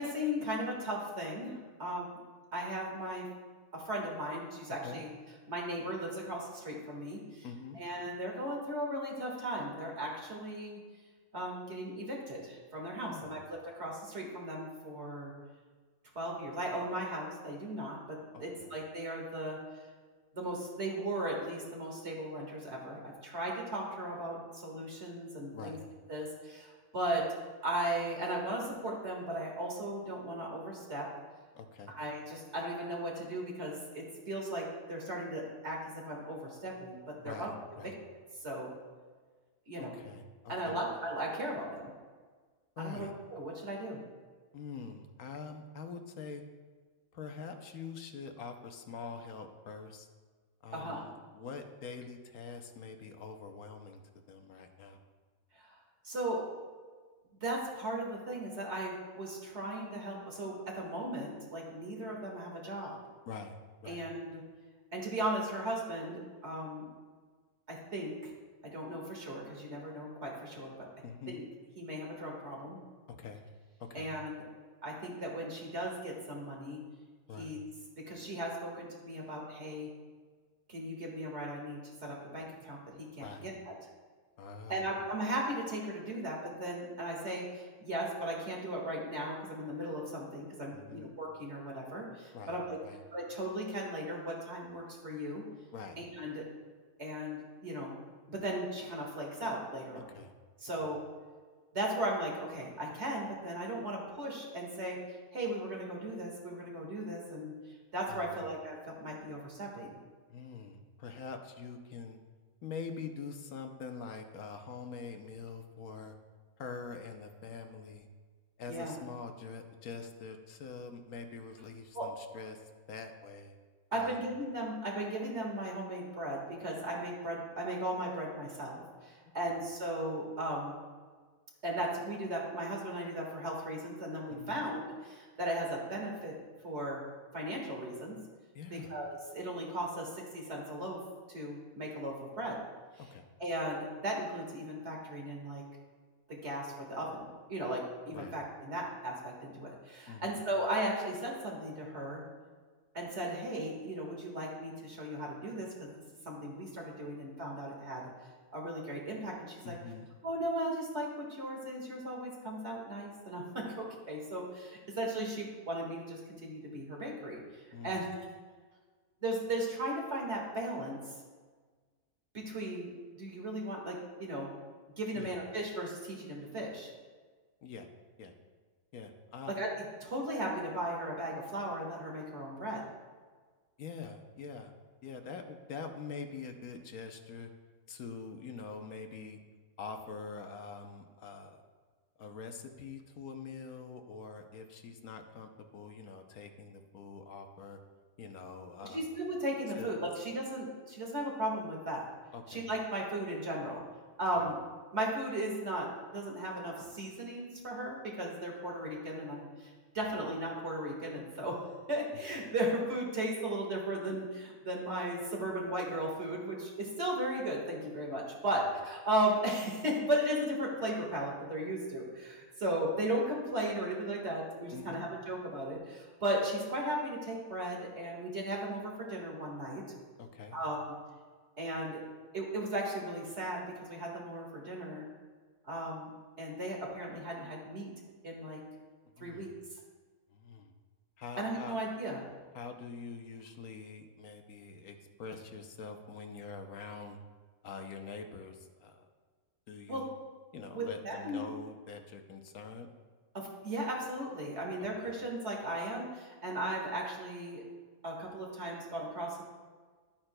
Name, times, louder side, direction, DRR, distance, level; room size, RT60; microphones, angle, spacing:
voice 1, 0.0-2.1 2.5-3.3 3.7-5.1 5.5-7.5 7.7-10.8 11.3-15.3 16.2-19.9 20.3-25.8 26.1-27.2 27.6-31.1 32.0-37.8 38.4-38.7 39.7-40.0 40.5-41.9 42.8-44.0 50.7-51.0 55.6-55.7 56.0-56.4 57.3-63.0 63.9-64.4 64.9-66.9 67.7-68.3 68.6-71.4 71.8-72.8 73.9-74.4 74.8-76.8 77.4-77.6 78.1-79.9 80.7-83.7 84.7-92.8 93.1-95.4 96.0-96.4 97.0-97.9 98.3-100.0 100.6-101.0 101.7-107.5 107.9-110.0 118.7-118.9 121.9-122.1 123.9-130.7 131.6-136.4 136.6-137.0 137.3-138.2 138.7-141.0 141.3-142.6 143.0-143.1 143.4-145.6 146.3-152.2 152.9-155.9 156.2-158.1 158.5-159.8 160.2-168.1 169.2-171.0 172.3-172.9 173.1-174.5 175.0-176.9 179.5-179.7 180.0-182.8 198.8-202.1 202.5-203.8 204.2-204.6 204.9-211.6 211.9-229.8 230.5-231.0 231.6-232.0 232.3-235.0 235.6-236.1 236.4-237.9 238.2-238.6 239.2-239.5 241.4-242.2 249.9-250.0 250.7-251.4 253.3-257.6 258.0-259.4, right 1 dB, 50° right, -2 dB, 2.0 m, -36 dB
voice 2, 7.4-7.8 13.0-13.4 18.3-18.4 25.5-25.9 31.5-31.9 37.2-38.0 39.8-40.8 42.8-43.1 44.5-46.4 47.1-50.1 50.6-54.0 54.3-55.0 63.3-63.6 63.8-64.0 71.0-71.4 73.1-73.4 73.8-74.1 77.3-77.5 83.2-83.5 84.4-84.8 90.7-91.2 92.3-92.6 92.8-93.0 95.7-96.0 100.0-100.3 108.1-108.4 110.3-112.2 112.6-116.2 116.6-118.1 118.6-122.6 122.9-123.6 123.9-124.2 134.3-134.7 138.5-138.9 143.0-143.2 148.1-148.3 150.1-150.4 159.6-160.1 167.7-168.1 175.1-175.3 177.6-177.9 178.2-178.3 178.9-179.5 183.8-184.7 185.0-187.5 187.9-189.4 189.8-191.6 192.2-197.8 198.2-199.1 199.7-199.9 202.3-202.7 204.4-204.5 212.1-212.2 224.7-225.1 230.2-230.6 239.2-239.5 240.3-240.7 241.2-241.7 242.5-247.2 247.6-249.1 249.7-250.1 250.5-252.9 254.8-255.1, left 5 dB, 80° left, 6 dB, 1.2 m, -45 dB
12.0 x 8.7 x 2.2 m, 1.5 s
omnidirectional pair, 1.5 m